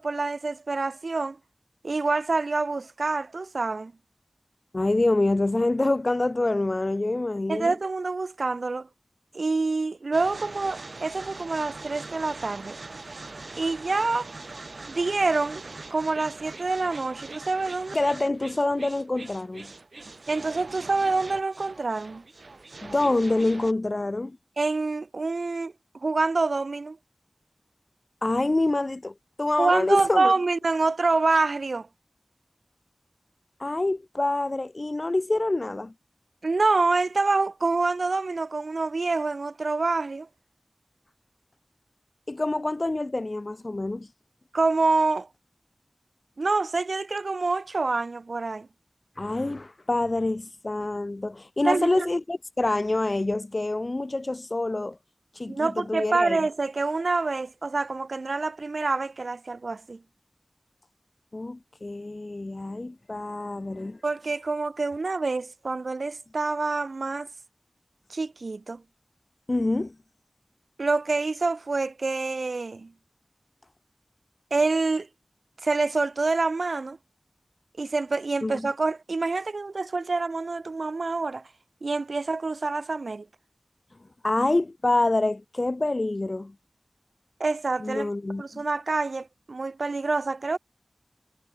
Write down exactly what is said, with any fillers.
por la desesperación, igual salió a buscar, tú sabes. Ay, Dios mío, toda esa gente buscando a tu hermano, yo imagino. Entonces todo el mundo buscándolo. Y luego como, eso fue como a las tres de la tarde. Y ya dieron como las siete de la noche. ¿Tú sabes dónde? Quédate en, ¿tú sabes dónde lo encontraron? Entonces, ¿tú sabes dónde lo encontraron? ¿Dónde lo encontraron? En un, jugando domino. Ay, mi madre, tú, tú jugando domino en otro barrio. Ay, padre, ¿y no le hicieron nada? No, él estaba jugando domino con unos viejos en otro barrio. ¿Y como cuántos años él tenía, más o menos? Como, no sé, yo creo como ocho años por ahí. Ay, Padre Santo. ¿Y no se les hizo extraño a ellos que un muchacho solo, chiquito, no, porque tuviera... parece que una vez, o sea, como que no era la primera vez que él hacía algo así. Ok, ay, padre. Porque como que una vez, cuando él estaba más chiquito, uh-huh. lo que hizo fue que él se le soltó de la mano y, se empe y empezó uh-huh. a correr. Imagínate que tú te sueltes de la mano de tu mamá ahora y empieza a cruzar las Américas. Ay, padre, qué peligro. Exacto, no, él no. cruzó una calle muy peligrosa, creo.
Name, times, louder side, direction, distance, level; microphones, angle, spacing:
voice 1, 0.0-1.4 1.8-3.9 7.5-8.9 9.3-12.8 13.6-14.3 14.9-15.6 15.9-17.9 20.3-22.2 24.6-25.7 26.0-27.0 29.6-31.9 36.4-40.3 44.5-45.3 46.4-48.7 51.7-52.1 55.5-60.0 64.0-67.3 68.1-68.8 70.8-72.9 74.5-75.1 75.6-77.0 77.8-81.4 81.8-83.2 87.4-88.1 88.4-90.6, right 3 dB, 90° right, 0.8 m, -26 dB
voice 2, 4.7-7.7 17.9-19.7 22.8-24.4 28.2-30.3 33.6-35.9 42.3-44.1 49.2-55.0 55.3-56.5 61.3-64.0 69.5-69.9 78.4-78.7 84.2-86.5 87.8-88.6, left 2 dB, 50° left, 0.6 m, -26 dB
sound 1, 10.1-23.7, right 3 dB, 75° right, 5.5 m, -42 dB
wide cardioid pair, 65°, 0 cm